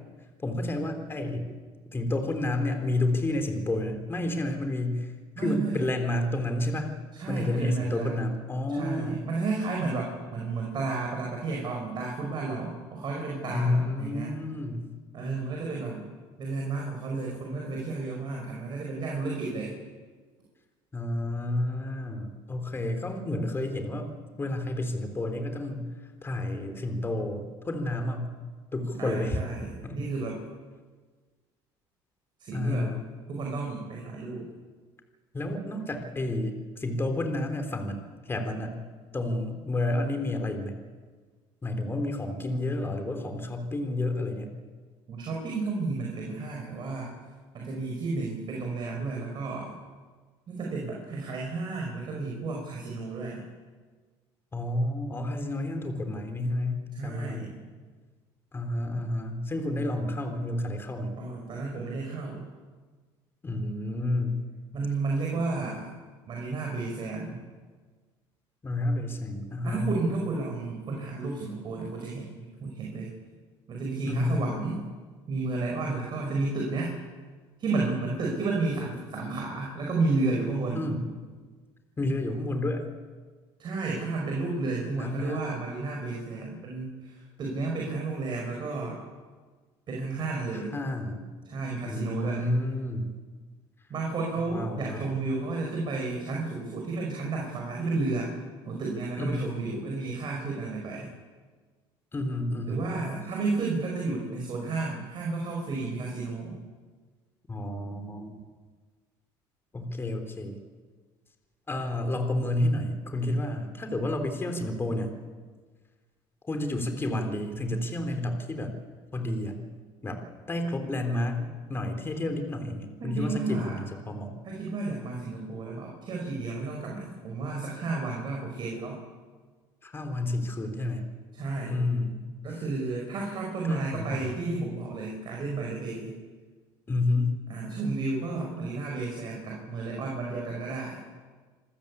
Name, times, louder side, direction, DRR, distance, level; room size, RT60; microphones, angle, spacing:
voice 1, 0.4-1.4 1.9-6.9 7.3-9.2 13.5-14.9 20.9-24.1 24.4-25.9 26.2-28.3 28.7-29.4 29.8-30.0 32.5-33.1 35.3-38.8 39.1-40.7 41.6-44.5 54.5-57.5 58.5-61.1 63.4-64.4 68.6-69.9 74.1-74.4 80.8-81.1 82.0-82.9 85.0-85.4 90.5-91.3 91.9-93.2 94.5-95.2 99.2-99.5 102.1-102.8 107.5-108.4 109.7-110.6 111.7-115.1 116.4-118.8 119.1-119.6 120.0-120.2 120.5-124.3 129.8-131.1 131.7-132.2 133.6-134.4 136.9-137.3, left 1 dB, 20° left, 5 dB, 3.6 m, -30 dB
voice 2, 5.4-5.9 7.1-8.1 8.7-14.3 15.1-16.0 16.4-19.7 28.9-30.4 32.4-32.9 33.3-34.4 45.1-47.1 47.5-49.7 50.5-53.4 56.9-57.5 61.2-62.5 64.7-65.9 66.3-67.4 69.6-73.1 73.7-74.8 75.3-76.9 77.6-80.9 83.6-89.0 89.9-90.7 91.5-92.4 93.9-98.3 98.7-101.1 102.7-106.6 123.0-123.8 124.4-129.0 131.3-131.8 132.4-136.1 137.5-141.0, right 3 dB, 45° right, -1 dB, 5.5 m, -32 dB
26.5 x 14.0 x 8.6 m, 1.4 s
cardioid pair, 105°, 11 cm